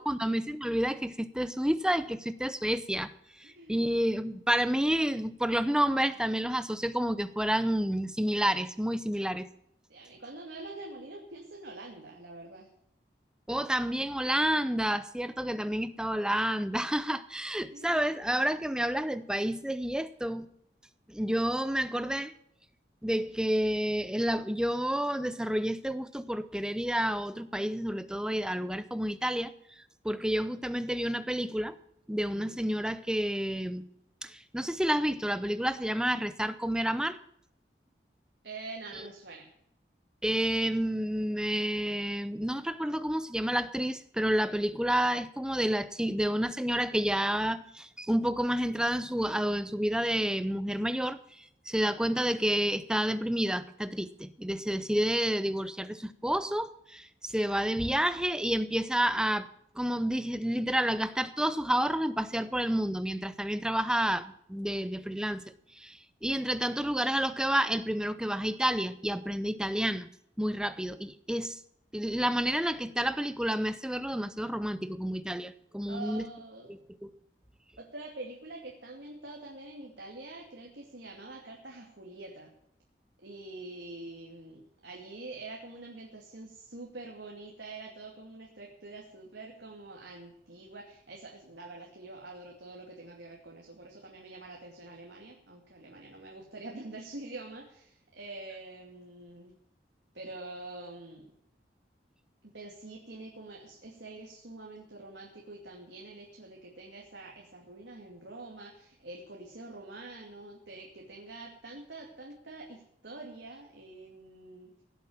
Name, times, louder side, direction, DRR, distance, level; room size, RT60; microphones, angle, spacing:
voice 1, 0.1-3.1 3.4-9.5 13.5-20.5 21.1-22.3 23.0-29.5 30.0-31.7 32.1-33.9 34.2-37.2 40.2-59.5 59.8-65.4 65.8-70.1 70.4-71.6 71.9-76.2 76.7-77.1, equal, 5° right, 13 dB, 0.7 m, -30 dB
voice 2, 3.4-3.8 9.9-12.7 17.7-18.0 32.3-32.7 38.4-39.5 66.7-66.9 75.9-76.7 77.8-82.5 83.2-99.5 100.1-101.3 102.4-114.8, right 2 dB, 85° right, -1 dB, 2.5 m, -45 dB
17.0 x 8.0 x 7.2 m, 0.74 s
head